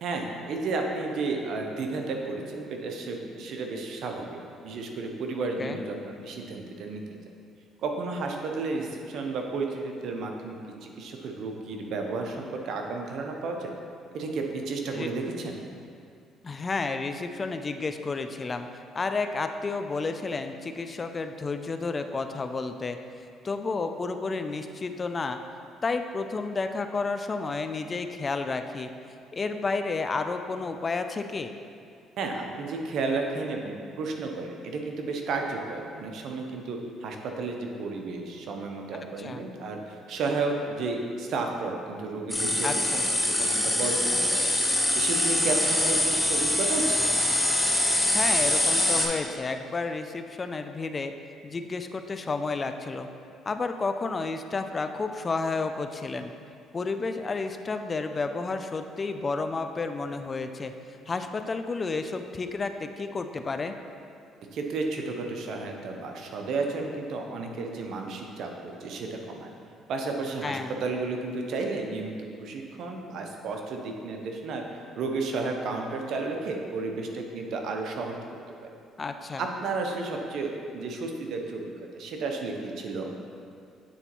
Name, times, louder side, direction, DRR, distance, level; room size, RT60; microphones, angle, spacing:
voice 1, 0.0-7.0 7.8-13.7 14.1-15.6 32.2-44.5 44.8-47.1 64.5-69.5 69.9-74.6 75.0-78.2 79.4-81.6 81.9-83.1, right 3 dB, 65° right, 2 dB, 0.7 m, -32 dB
voice 2, 16.4-23.0 23.4-25.4 25.8-28.9 29.3-31.5 39.2-39.4 42.6-43.0 48.1-51.1 51.4-53.1 53.5-56.3 56.7-60.7 61.1-63.7 70.4-70.7 79.0-79.4, left 3 dB, 30° left, 7 dB, 0.3 m, -31 dB
sound 1, 42.3-49.1, left 1 dB, 10° left, 1.0 m, -24 dB
8.8 x 4.0 x 3.0 m, 2.4 s
cardioid pair, 90°, 0 cm